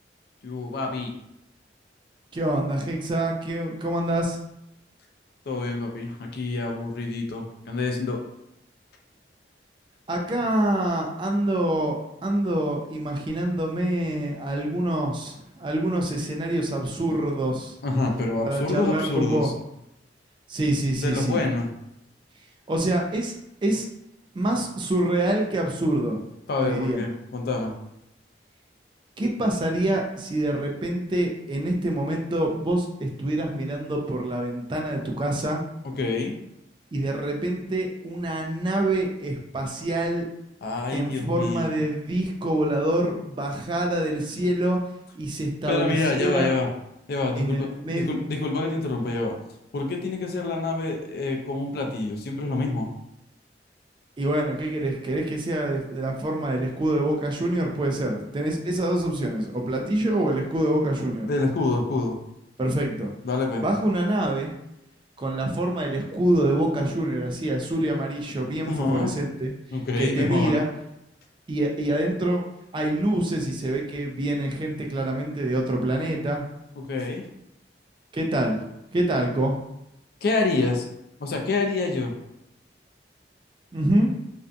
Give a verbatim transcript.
Yo, papi, ¿Qué onda, Hexa? ¿Qué, ¿Cómo andas? todo bien, papi. Aquí aburridito. ¿Qué andás diciendo? Acá ando, ando imaginándome algunos, algunos escenarios absurdos Ajá, pero para absurdos, charlar con absurdos. vos. Sí, sí, De sí, lo sí. bueno. O sea, es, es más surreal que absurdo, A te ver, ¿por diría. qué? Contame. ¿Qué pasaría si de repente en este momento vos estuvieras mirando por la ventana de tu casa Ok. y de repente una nave espacial Ay, en Dios forma mío. de disco volador bajara del cielo y se Pero mira, ya va, ya estableciera va. Ya va, en disculpa, el medio? disculpa, disculpa que te interrumpa, ya va. ¿Por qué tiene que ser la nave eh, con un platillo? Siempre es lo mismo. Y bueno, ¿qué querés? ¿Querés que sea de, de la forma del escudo de Boca Juniors? Puede ser. Tenés esas dos opciones, o platillo o el escudo de Boca Juniors. Del escudo, escudo. Perfecto. Dale, pe. Baja una nave con la forma del escudo de Boca Juniors, así azul y amarillo, bien Ajá. fluorescente, Ok, que te ajá. mira y, y adentro hay luces y se ve que viene gente claramente de otro planeta. Ok. ¿Qué tal? ¿Qué tal, Co? ¿Qué harías? O sea, ¿qué haría yo? Ujú.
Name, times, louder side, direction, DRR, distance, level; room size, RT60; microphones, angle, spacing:
voice 1, 0.4-1.1 5.5-8.2 17.8-19.5 21.0-21.7 26.5-27.7 36.0-36.3 40.6-41.7 45.7-46.7 47.1-49.4 49.7-52.9 61.3-62.2 63.2-63.6 68.6-69.1 69.7-70.6 76.9-77.3 80.2-80.9 81.2-82.1, left 3 dB, 55° left, 2 dB, 0.4 m, -27 dB
voice 2, 2.3-4.4 10.1-12.0 12.2-17.8 18.5-19.5 20.5-21.4 22.7-23.3 23.6-23.9 24.3-26.2 26.6-27.0 29.2-35.6 36.9-40.2 40.9-44.8 45.2-46.5 47.3-48.1 54.2-61.3 62.6-63.1 63.6-64.5 65.2-69.5 70.0-70.7 71.5-72.4 72.7-76.4 78.1-78.6 78.9-79.6 83.7-84.1, right 1 dB, 25° right, 1 dB, 0.3 m, -26 dB
2.5 x 2.2 x 2.5 m, 0.83 s
head